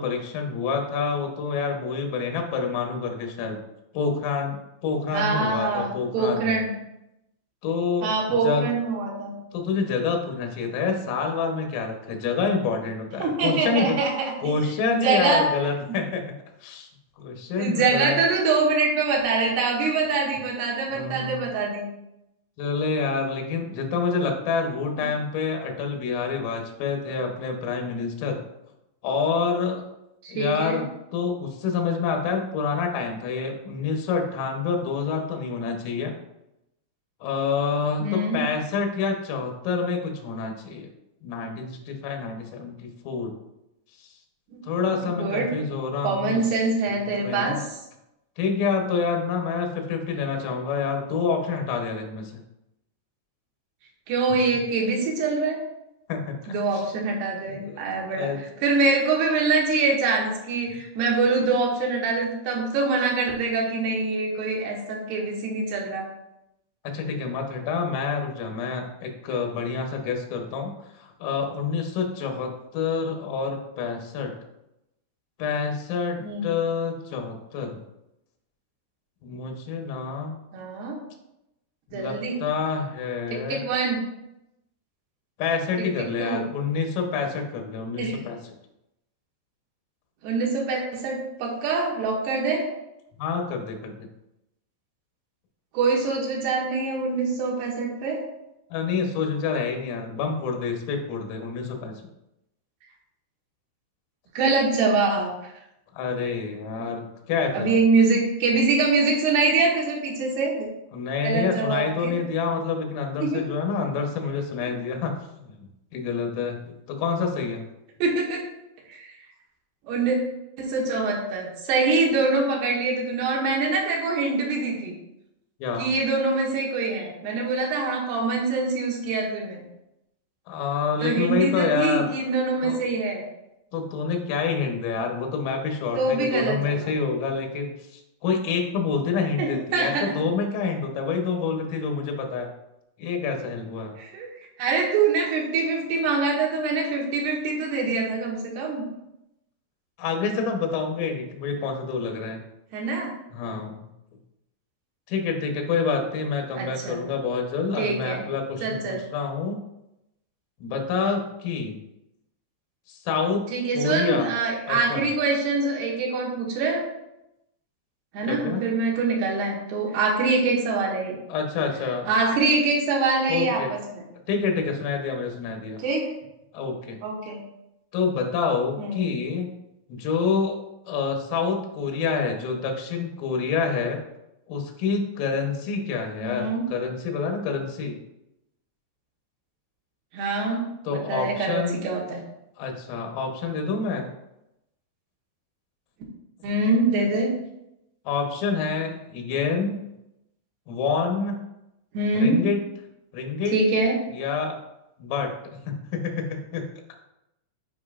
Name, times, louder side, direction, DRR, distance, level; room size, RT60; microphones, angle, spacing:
voice 1, 0.0-3.6 3.9-6.6 7.6-8.7 9.5-14.0 14.4-16.2 16.6-16.9 17.2-18.2 20.9-21.5 22.6-28.4 29.0-29.9 30.3-30.9 31.1-36.1 37.2-40.9 41.2-43.4 44.0-44.1 44.6-46.4 46.9-47.6 48.4-52.3 54.5-54.6 56.1-56.9 57.5-57.8 58.1-58.4 66.9-74.4 75.4-77.8 79.2-80.4 81.9-83.6 85.4-88.5 93.2-94.1 98.7-101.9 105.9-107.7 110.9-115.1 115.4-115.6 115.9-117.6 125.6-125.9 130.5-132.1 132.6-132.8 133.7-142.5 143.0-143.9 150.0-152.4 153.3-153.9 155.1-159.6 160.6-161.8 162.9-163.4 163.7-164.3 164.7-165.1 168.3-168.6 171.3-172.1 173.3-173.7 174.3-175.8 176.5-177.0 177.9-179.6 179.9-180.6 180.9-184.0 184.5-188.0 190.9-191.8 192.6-194.1 198.1-199.8 200.7-201.4 202.1-202.6 203.1-203.6 204.1-204.6 205.0-205.3 205.6-206.6, left 5 dB, 90° left, 3 dB, 3.6 m, -27 dB
voice 2, 5.1-6.7 8.0-9.3 13.2-14.3 14.9-15.5 15.9-16.0 17.6-21.9 25.0-25.1 30.2-30.8 38.0-38.4 44.5-44.6 45.0-45.5 46.0-47.7 54.1-55.6 56.5-58.3 58.6-66.1 76.2-76.5 80.5-81.0 81.9-82.3 83.3-84.0 86.0-86.4 88.0-88.3 90.2-92.7 95.7-98.2 104.4-105.5 107.5-110.7 111.2-112.1 113.2-113.4 114.6-114.7 118.0-118.4 118.9-119.1 119.8-120.2 120.6-125.0 125.8-129.6 131.0-133.2 135.9-136.9 139.4-140.0 144.0-144.3 144.6-148.9 152.7-153.1 156.6-157.0 157.8-158.3 158.6-159.0 163.5-166.9 168.1-171.2 172.1-174.0 175.8-176.1 177.0-177.4 178.8-179.0 186.2-186.6 190.1-190.7 190.9-192.2 196.4-197.3 201.9-202.4 203.5-203.9, right 3 dB, 70° right, -2 dB, 2.7 m, -24 dB
10.5 x 4.7 x 2.4 m, 0.87 s
omnidirectional pair, 5.7 m